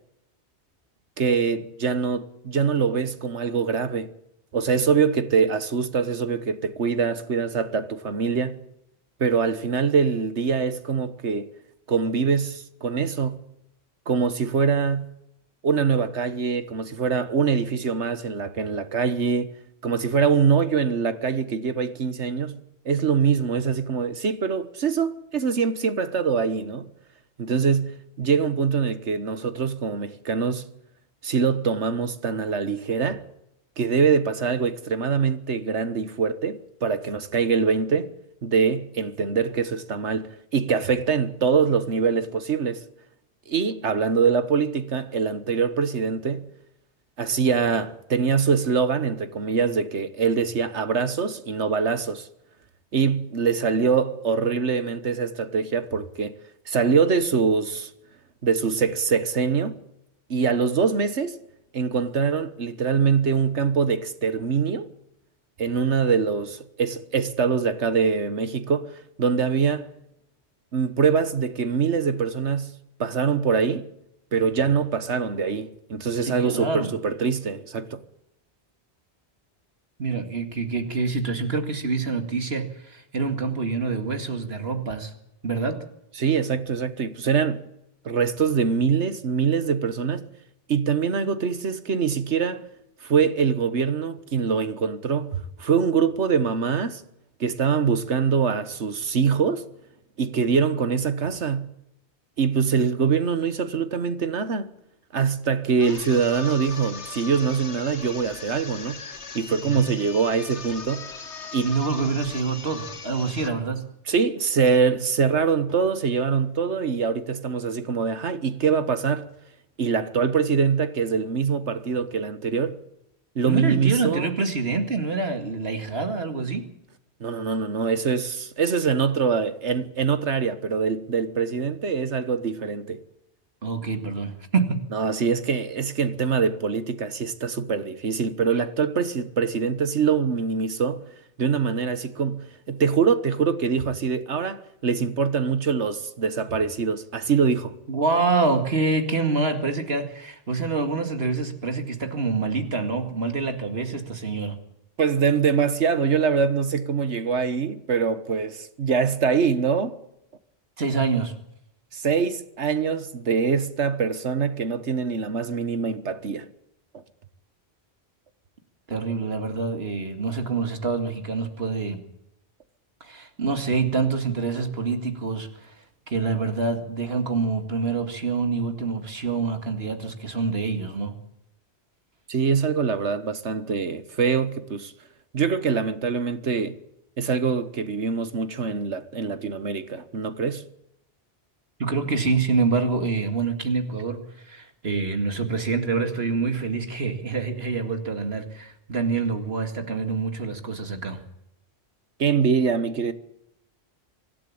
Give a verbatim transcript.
que ya no, ya no lo ves como algo grave. O sea, es obvio que te asustas, es obvio que te cuidas, cuidas a, a tu familia, pero al final del día es como que convives con eso, como si fuera una nueva calle, como si fuera un edificio más en la, en la calle, como si fuera un hoyo en la calle que lleva ahí quince años. Es lo mismo, es así como de, sí, pero pues eso, eso siempre, siempre ha estado ahí, ¿no? Entonces llega un punto en el que nosotros como mexicanos si lo tomamos tan a la ligera que debe de pasar algo extremadamente grande y fuerte para que nos caiga el veinte de entender que eso está mal y que afecta en todos los niveles posibles. Y hablando de la política, el anterior presidente hacía, tenía su eslogan, entre comillas, de que él decía abrazos y no balazos. Y le salió horriblemente esa estrategia porque salió de sus, de su sex- sexenio y a los dos meses encontraron literalmente un campo de exterminio en uno de los es- estados de acá de México, donde había mm, pruebas de que miles de personas pasaron por ahí, pero ya no pasaron de ahí. Entonces es Sí, algo súper, claro. súper triste, exacto. Mira, qué, qué, qué, qué situación. Creo que si vi esa noticia, era un campo lleno de huesos, de ropas, ¿verdad? Sí, exacto, exacto. Y pues eran restos de miles, miles de personas. Y también algo triste es que ni siquiera fue el gobierno quien lo encontró. Fue un grupo de mamás que estaban buscando a sus hijos y que dieron con esa casa. Y pues el gobierno no hizo absolutamente nada. Hasta que el ciudadano dijo, si ellos no hacen nada, yo voy a hacer algo, ¿no? Y fue como se llegó a ese punto. Y Y luego el gobierno se llevó todo. Algo así era, ¿verdad? sí, se cerraron todo, se llevaron todo y ahorita estamos así como de, ajá, ¿y qué va a pasar? Y la actual presidenta, que es del mismo partido que la anterior, lo No era el tío del anterior minimizó. presidente, no era la hijada, algo así. No, no, no, no, no, eso es, eso es en otro, eh, en, en otra área, pero del, del presidente es algo diferente. Ok, perdón. No, sí, es que, es que el tema de política sí está súper difícil, pero el actual presi- presidente sí lo minimizó de una manera así como, te juro, te juro que dijo así de, ahora les importan mucho los desaparecidos, así lo dijo. Wow, qué, qué mal. Parece que, o sea, en algunas entrevistas parece que está como malita, ¿no? Mal de la cabeza esta señora. Pues de- demasiado, yo la verdad no sé cómo llegó ahí, pero pues ya está ahí, ¿no? Seis años. Seis años de esta persona que no tiene ni la más mínima empatía. Terrible, la verdad. Eh, no sé cómo los estados mexicanos puede, no sé, hay tantos intereses políticos que la verdad dejan como primera opción y última opción a candidatos que son de ellos, ¿no? Sí, es algo, la verdad, bastante feo, que pues yo creo que lamentablemente es algo que vivimos mucho en la, en Latinoamérica, ¿no crees? Yo creo que sí, sin embargo, eh, bueno, aquí en Ecuador, eh, nuestro presidente, de verdad estoy muy feliz que haya vuelto a ganar. Daniel Noboa está cambiando mucho las cosas acá. Qué envidia, mi querido.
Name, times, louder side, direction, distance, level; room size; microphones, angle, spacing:
voice 1, 1.2-4.1 4.5-8.6 9.2-11.5 11.9-13.4 14.1-15.1 15.6-19.5 19.8-26.9 27.4-30.7 31.2-33.2 33.8-38.1 38.4-42.8 43.5-46.5 47.2-52.3 52.9-56.4 56.7-57.9 58.4-59.8 60.3-61.4 61.7-64.9 65.6-68.9 69.2-69.9 70.7-72.7 73.0-73.9 74.3-78.0 86.2-87.7 88.0-90.3 90.7-92.6 93.0-97.0 97.4-99.7 100.2-101.7 102.4-104.7 105.1-109.0 109.3-111.1 111.5-111.8 114.1-119.3 119.8-122.8 123.3-124.3 127.2-133.0 134.9-141.1 141.4-147.8 155.0-160.0 161.9-166.5 182.3-184.9 185.3-186.8 187.2-190.6 202.2-203.1, right 6 dB, 85° right, 1.6 m, -24 dB
voice 2, 76.3-76.9 80.0-85.1 85.4-85.8 109.6-110.0 111.6-113.9 123.5-126.6 133.6-134.8 147.9-154.6 160.8-161.3 168.9-172.0 173.0-175.7 176.1-181.2 191.8-201.2, right 4 dB, 65° right, 2.4 m, -26 dB
sound 1, 105.8-113.6, left 5 dB, 85° left, 1.8 m, -39 dB
25.0 x 12.0 x 8.7 m
omnidirectional pair, 1.1 m